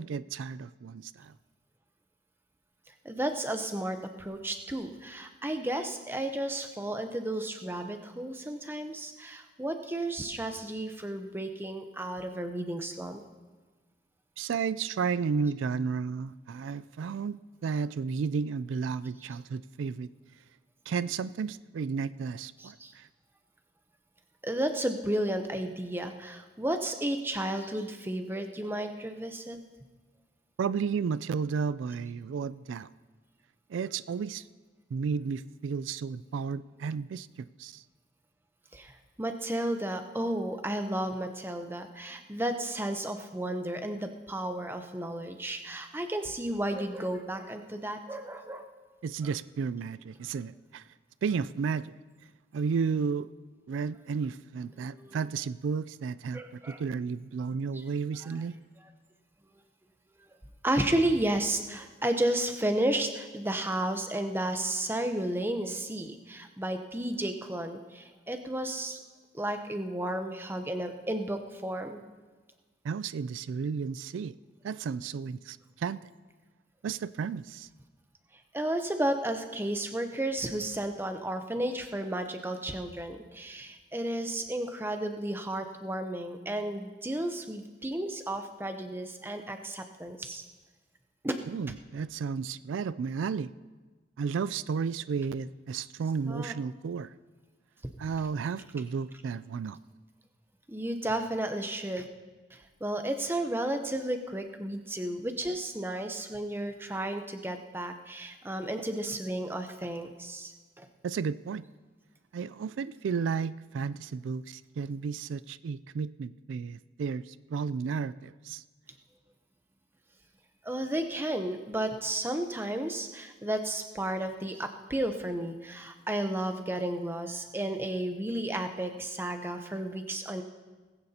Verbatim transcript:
get tired of one style. That's a smart approach too. I guess I just fall into those rabbit holes sometimes. What's your strategy for breaking out of a reading slump? Besides trying a new genre, I found that reading a beloved childhood favorite can sometimes reignite the spark. That's a brilliant idea. What's a childhood favorite you might revisit? Probably Matilda by Roald Dahl. It's always made me feel so empowered and mischievous. Matilda, oh, I love Matilda. That sense of wonder and the power of knowledge. I can see why you'd go back into that. It's just pure magic, isn't it? Speaking of magic, have you read any fanta- fantasy books that have particularly blown you away recently? Actually, yes, I just finished The House in the Cerulean Sea by T J. Klune. It was like a warm hug in, a, in book form. House in the Cerulean Sea. That sounds so enchanting. What's the premise? Oh, it's about us caseworkers who sent to an orphanage for magical children. It is incredibly heartwarming and deals with themes of prejudice and acceptance. Oh, that sounds right up my alley. I love stories with a strong emotional core. I'll have to look that one up. You definitely should. Well, it's a relatively quick read too, which is nice when you're trying to get back um, into the swing of things. That's a good point. I often feel like fantasy books can be such a commitment with their sprawling narratives. Oh, they can, but sometimes that's part of the appeal for me. I love getting lost in a really epic saga for weeks on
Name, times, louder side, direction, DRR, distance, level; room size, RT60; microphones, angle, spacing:
voice 1, 0.0-1.3 14.4-17.4 17.6-20.1 20.9-23.1 30.6-32.9 33.7-34.5 34.9-37.8 49.0-50.8 51.2-51.9 52.5-53.3 53.7-58.6 72.8-74.3 74.6-76.0 76.8-77.7 91.5-93.5 94.2-97.1 98.0-99.8 111.0-111.6 112.3-118.6, right 5 dB, 85° right, 17 dB, 0.3 m, -33 dB
voice 2, 3.0-13.2 22.6-22.9 24.4-29.6 38.7-48.6 54.8-55.2 56.3-56.8 58.2-58.3 60.6-69.0 69.3-72.0 78.5-90.4 91.2-91.4 96.3-96.5 100.7-102.1 102.5-110.9 120.6-130.4, right 1 dB, 10° right, 6 dB, 0.7 m, -33 dB
19.0 x 15.5 x 2.8 m, 1.3 s
head